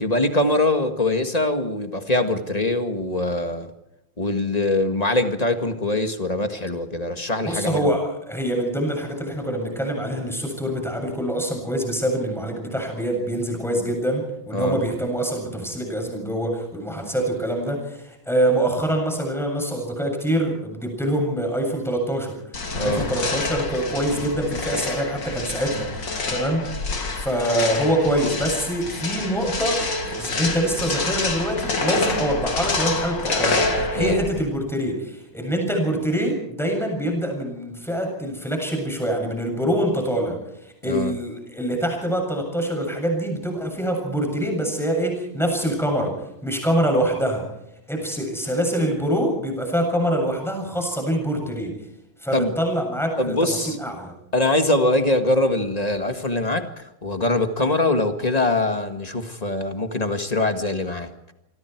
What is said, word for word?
يبقى ليه كاميرا كويسة ويبقى فيها بورتريه و... والمعالج بتاعه يكون كويس ورامات حلوة كده. رشح لي حاجة بص حلوة. هو هي من ضمن الحاجات اللي احنا كنا بنتكلم عليها ان السوفت وير بتاع ابل كله اصلا كويس بسبب ان المعالج بتاعها بي- بينزل كويس جدا، وان هم اه بيهتموا اصلا بتفاصيل الجهاز من جوه والمحادثات والكلام ده. آه، مؤخرا مثلا انا ناس اصدقائي كتير جبت لهم ايفون تلتاشر. ايفون اه تلتاشر كو- كويس جدا في الفئه السعريه حتى كانت ساعتها. تمام. فهو كويس، بس في نقطه انت لسه ذاكرها دلوقتي لازم اوضحها لك لو انت حابب تعرفها، هي حته البورتريه. ان انت البورتريه دايما بيبدا من فئه الفلاج شيب شويه، يعني من البرو وانت طالع. اه ال- اللي تحت بقى ال تلتاشر والحاجات دي بتبقى فيها بورتريه، بس هي ايه نفس الكاميرا مش كاميرا لوحدها. افس سلاسل البرو بيبقى فيها كاميرا لوحدها خاصه بالبورتريه، طب فبتطلع معاك طب تفاصيل بص، اعلى. انا عايز ابقى اجي اجرب ال- الايفون اللي معاك واجرب الكاميرا، ولو كده نشوف، آه، ممكن ابقى اشتري واحد زي اللي معاك.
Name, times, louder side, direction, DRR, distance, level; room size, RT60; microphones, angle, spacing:
voice 1, 0.0-3.7 4.2-8.0 14.5-14.8 22.7-23.1 34.0-34.2 40.9-41.1 52.3-52.5 53.2-53.8 54.3-61.1, left 2 dB, 20° left, 7 dB, 1.7 m, -23 dB
voice 2, 7.4-22.4 22.8-25.9 26.3-26.6 27.1-29.8 30.0-46.1 46.4-47.5 47.9-51.7 52.2-54.1 57.8-57.9, right 1 dB, ahead, 2 dB, 7.6 m, -25 dB
sound 1, 22.5-34.4, left 3 dB, 60° left, 3.5 m, -27 dB
26.5 x 24.5 x 4.7 m, 0.85 s
omnidirectional pair, 2.2 m